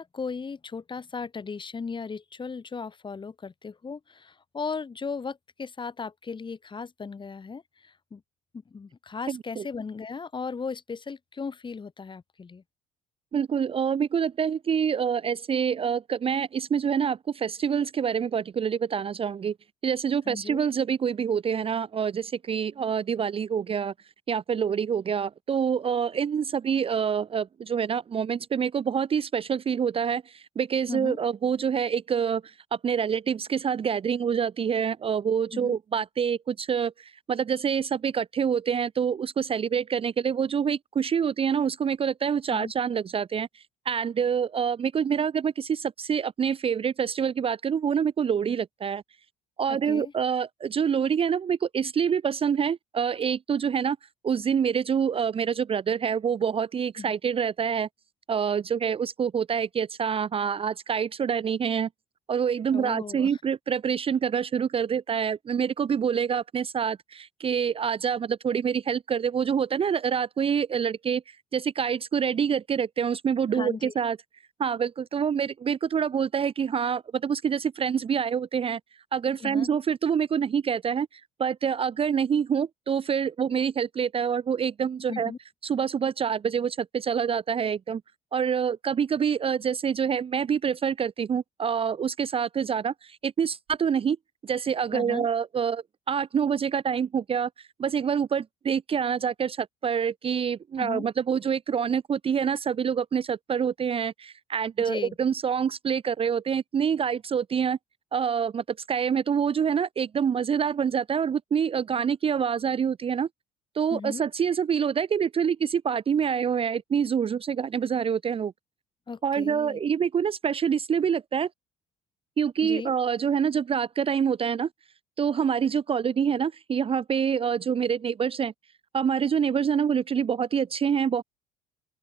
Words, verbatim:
कोई छोटा-सा ट्रेडिशन या रिचुअल जो आप फ़ॉलो करते हो और जो वक़्त के साथ आपके लिए ख़ास बन गया है? उम उम, ख़ास बिल्कुल, कैसे बन गया और वो स्पेशल क्यों फ़ील होता है आपके लिए? बिल्कुल अ, मेरे को लगता है कि अ, ऐसे अ, क मैं इसमें जो है ना आपको फेस्टिवल्स के बारे में पर्टिकुलरली बताना चाहूँगी, कि जैसे जो हाँ जी। फेस्टिवल्स जभी कोई भी होते हैं ना अ, जैसे कि अ, दिवाली हो गया या फिर लोहड़ी हो गया, तो अ, इन सभी अ अ, जो है ना मोमेंट्स पे मेरे को बहुत ही स्पेशल फ़ील होता है बिकॉज़ हुँ, हुँ। अ, वो जो है एक अ, अपने रिलेटिव्स के साथ गैदरिंग हो जाती है। अ, वो हुँ, हुँ। जो बातें कुछ अ, मतलब जैसे सब इकट्ठे होते हैं तो उसको सेलिब्रेट करने के लिए वो जो एक खुशी होती है ना उसको मेरे को लगता है वो हुँ, चार हुँ। चाँद लग जाते हैं। एंड अ, मेरे को मेरा अगर मैं किसी सबसे अपने फेवरेट फेस्टिवल की बात करूँ वो ना मेरे को लोहड़ी लगता है। और ओके। अ, जो लोहड़ी है ना वो मेरे को इसलिए भी पसंद है। अ, एक तो जो है ना उस दिन मेरे जो अ, मेरा जो ब्रदर है वो बहुत ही हुँ, एक्साइटेड रहता है। अ, जो है उसको होता है कि अच्छा हाँ, आज काइट्स उड़ानी है और वो एकदम रात से ओह! ही प्रि प्रिपरेशन करना शुरू कर देता है। मेरे को भी बोलेगा अपने साथ कि आजा मतलब थोड़ी मेरी हेल्प कर दे। वो जो होता है ना र रात को ये लड़के जैसे काइट्स को रेडी करके रखते हैं उसमें वो हाँ डोर के जी। साथ। हाँ, बिल्कुल, तो वो मेरे मेरे को थोड़ा बोलता है कि हाँ, मतलब उसके जैसे फ्रेंड्स भी आए होते हैं। अगर हुँ, फ्रेंड्स हुँ। हो फिर तो वो मेरे को नहीं कहता है, बट अगर नहीं हो तो फिर वो मेरी हेल्प लेता है और वो एकदम जो हुँ, है हुँ। सुबह-सुबह चार बजे वो छत पे चला जाता है एकदम। और कभी-कभी अ, जैसे जो है मैं भी प्रेफ़र करती हूँ अ, उसके साथ जाना। इतनी सुबह तो नहीं, जैसे हाँ, अगर हाँ। अ अ, आठ नौ बजे का टाइम हो गया, बस एक बार ऊपर देख के आना जाकर छत पर कि हुँ, अ, हुँ। मतलब वो जो एक रौनक होती है ना, सभी लोग अपने छत पर होते हैं एंड जी। एकदम सॉन्ग्स प्ले कर रहे होते हैं, इतनी गाइड्स होती हैं अ, मतलब स्काई में, तो वो जो है ना एकदम मज़ेदार बन जाता है और वो इतनी अ, गाने की आवाज़ आ रही होती है ना, तो हुँ, अ, हुँ। सच्ची ऐसा फ़ील होता है कि लिटरली किसी पार्टी में आए हुए हैं, इतनी ज़ोर-ज़ोर से गाने बजा रहे होते हैं लोग। और ओके। अ, ये मेरे को ना स्पेशल इसलिए भी लगता है क्योंकि जी। अ, जो है ना जब रात का टाइम होता है ना, तो हमारी जो कॉलोनी है ना, यहाँ पे अ, जो मेरे नेबर्स हैं, हमारे जो नेबर्स हैं ना वो लिटरली बहुत ही अच्छे हैं,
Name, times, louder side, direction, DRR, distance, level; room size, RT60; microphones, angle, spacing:
voice 1, 0.0-8.2 8.5-12.6 20.3-20.6 30.9-31.2 35.5-35.8 42.5-42.7 49.7-50.1 57.0-57.1 62.7-63.4 73.5-73.9 79.4-79.7 85.1-85.4 94.9-95.3 100.8-101.0 104.8-105.1 113.9-114.2 119.1-119.8 122.6-122.9, left 5 dB, 30° left, 3.2 m, -36 dB
voice 2, 9.3-9.6 13.3-19.5 19.8-23.9 24.3-32.5 32.8-49.0 49.6-54.0 54.2-57.9 58.3-61.9 62.3-74.2 74.6-78.8 79.1-85.3 85.6-88.0 88.3-94.2 94.4-107.8 108.1-113.3 113.7-118.5 119.2-121.5 122.4-124.7 125.2-128.5 128.9-131.2, right 7 dB, 35° right, 0.8 m, -26 dB
open air
supercardioid pair, 80°, 17 cm